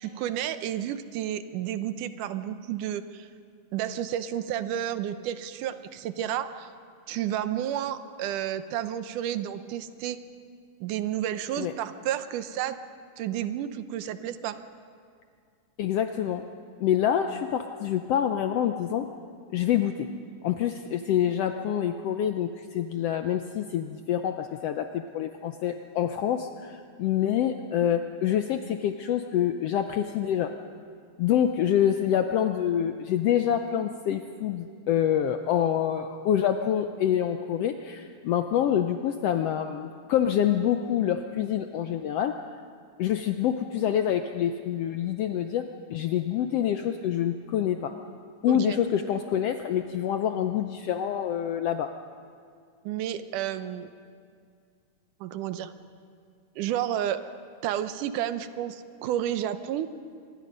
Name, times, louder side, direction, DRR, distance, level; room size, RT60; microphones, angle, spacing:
voice 1, 0.0-3.3 3.7-6.7 7.1-10.2 10.8-12.8 13.2-14.6 48.5-48.8 52.9-53.9 55.2-55.7 56.6-57.2 57.6-59.9, right 11 dB, 90° right, 11 dB, 2.4 m, -31 dB
voice 2, 15.8-16.5 16.8-19.1 19.5-20.1 20.4-30.5 31.2-42.3 43.0-45.6 45.9-47.9 48.4-51.9, left 10 dB, 80° left, 7 dB, 1.4 m, -26 dB
25.0 x 20.5 x 5.4 m, 2.2 s
omnidirectional pair, 3.5 m